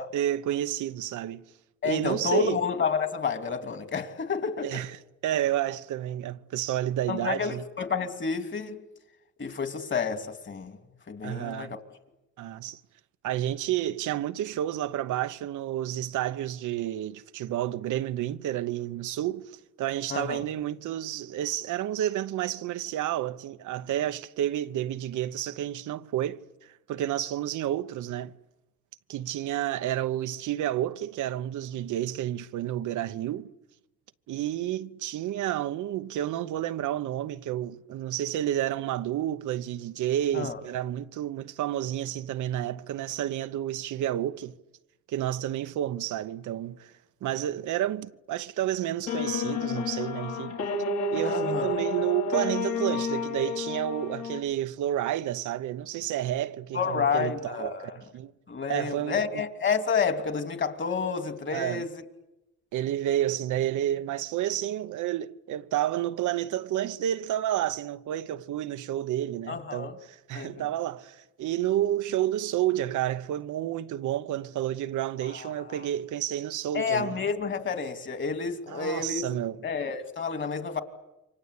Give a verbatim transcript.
é, conhecido, sabe? É, E não então todo mundo sei. tava nessa vibe eletrônica. É, eu acho que também a pessoa ali da Tanto é que ele idade. foi para Recife e foi sucesso, assim. Foi bem legal. Aham. Ah, sim. A gente tinha muitos shows lá para baixo nos estádios de, de futebol do Grêmio e do Inter ali no sul. Então a gente estava indo em Aham. muitos. Esse, era uns eventos mais comercial, assim, até acho que teve David Guetta, só que a gente não foi, porque nós fomos em outros, né? Que tinha. Era o Steve Aoki, que era um dos D Js que a gente foi no Beira-Rio. E tinha um que eu não vou lembrar o nome, que eu, eu não sei se eles eram uma dupla de D Js, que Ah, era muito muito famosinho assim também na época nessa linha do Steve Aoki, que nós também fomos, sabe? Então, mas eram, acho que talvez menos conhecidos, não sei, né? Enfim. E eu fui também aham. no Planeta Atlântida, que daí tinha o, aquele Florida, sabe? Eu não sei se é rap, o que que, que ele toca, Florida. enfim. É, foi Lembro. É, um, é essa época, dois mil e quatorze, é, treze. ele veio assim, daí ele, mas foi assim, ele, eu tava no Planeta Atlântida e ele tava lá, assim, não foi que eu fui no show dele, né? Então, Aham. ele tava Uhum. lá. E no show do Soulja, cara, que foi muito bom, quando tu falou de Groundation, eu peguei, pensei no É Soulja, a né? mesma referência. Eles, Nossa, eles meu. é, estão ali na mesma vibe.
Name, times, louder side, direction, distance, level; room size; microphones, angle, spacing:
voice 1, 0.1-1.4 1.8-2.6 4.6-7.6 11.2-11.7 12.4-12.8 13.2-19.5 19.8-26.4 26.9-28.3 29.1-33.5 34.3-44.6 45.1-46.9 47.2-50.5 51.1-58.3 58.7-59.4 61.5-61.8 62.7-77.2 78.7-79.6, right 12 dB, 80° right, 0.9 m, -30 dB
voice 2, 1.8-4.8 7.1-8.8 9.4-10.8 11.1-11.8 20.1-20.4 40.3-40.6 51.2-51.7 56.7-58.0 58.5-61.9 69.5-69.9 70.3-70.7 75.4-75.7 76.7-79.2 79.6-80.8, left 5 dB, 40° left, 2.9 m, -30 dB
sound 1, 49.1-54.4, left 4 dB, 65° left, 4.1 m, -30 dB
28.5 x 25.0 x 8.4 m
cardioid pair, 90°, 30 cm